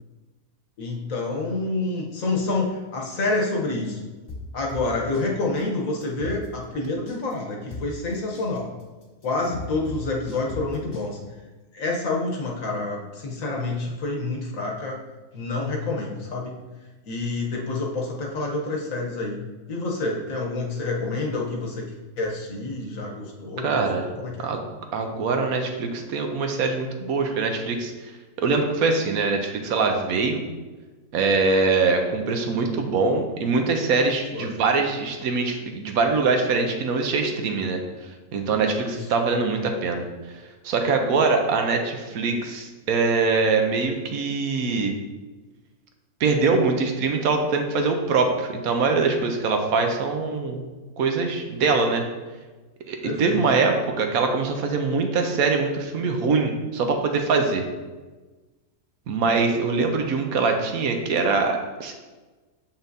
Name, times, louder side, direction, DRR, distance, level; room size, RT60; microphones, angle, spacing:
voice 1, 0.8-4.1 4.5-8.7 9.2-11.2 11.7-15.0 15.3-16.6 17.0-19.4 19.7-21.9 22.2-24.5 34.3-34.6 38.8-39.0 53.0-53.4, left 2 dB, 65° left, -1 dB, 1.4 m, -28 dB
sound 1, 4.3-5.3 5.6-5.7 6.0-7.3 7.7-11.1, left 2 dB, 35° left, 1.0 m, -37 dB
voice 2, 23.6-24.1 24.4-24.7 24.9-27.9 28.4-30.4 31.1-37.8 38.3-40.0 40.6-44.9 46.2-50.6 51.0-52.0 52.9-57.6 59.1-62.0, right 4 dB, 75° right, 4 dB, 1.1 m, -23 dB
7.0 x 5.7 x 2.6 m, 1.3 s
omnidirectional pair, 1.6 m